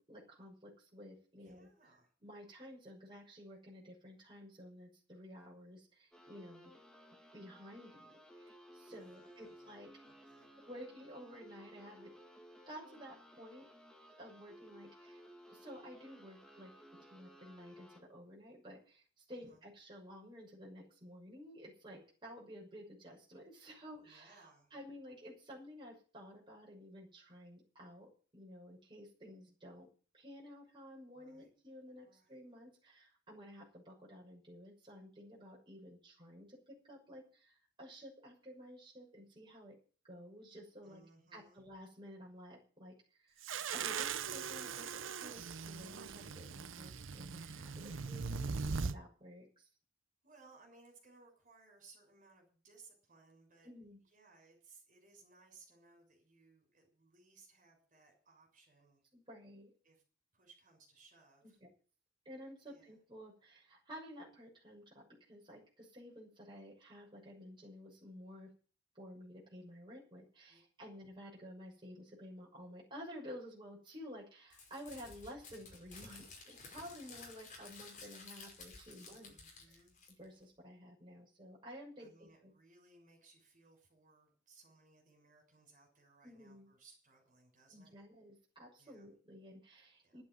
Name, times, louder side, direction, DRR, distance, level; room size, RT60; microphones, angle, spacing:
voice 1, 0.0-1.7 2.2-6.7 7.3-9.9 10.6-12.1 12.7-13.7 14.2-15.2 15.5-16.7 17.1-19.0 19.3-24.4 24.7-39.8 40.0-41.0 41.3-43.4 43.7-49.7 53.6-54.0 59.1-59.7 61.4-61.5 62.2-68.5 68.9-79.3 80.2-82.5 86.2-86.7 87.7-90.2, equal, 25° right, -4 dB, 6.4 m, -53 dB
voice 2, 1.4-2.1 8.9-10.6 19.3-19.6 23.8-24.7 31.1-31.5 32.0-32.4 40.8-41.6 47.6-48.5 50.2-53.7 54.0-59.0 59.8-60.0 60.3-61.6 62.6-63.0 70.5-70.6 79.0-80.0 82.0-87.9 88.8-89.1 90.0-90.2, right 3 dB, 40° right, 1 dB, 6.6 m, -64 dB
sound 1, 6.1-18.0, equal, 5° left, 2.2 m, -58 dB
sound 2, 43.4-49.0, right 5 dB, 75° right, 0.8 m, -40 dB
Crumpling crinkling, 74.5-80.4, left 4 dB, 40° left, 5.4 m, -54 dB
11.0 x 9.7 x 9.8 m, 0.39 s
head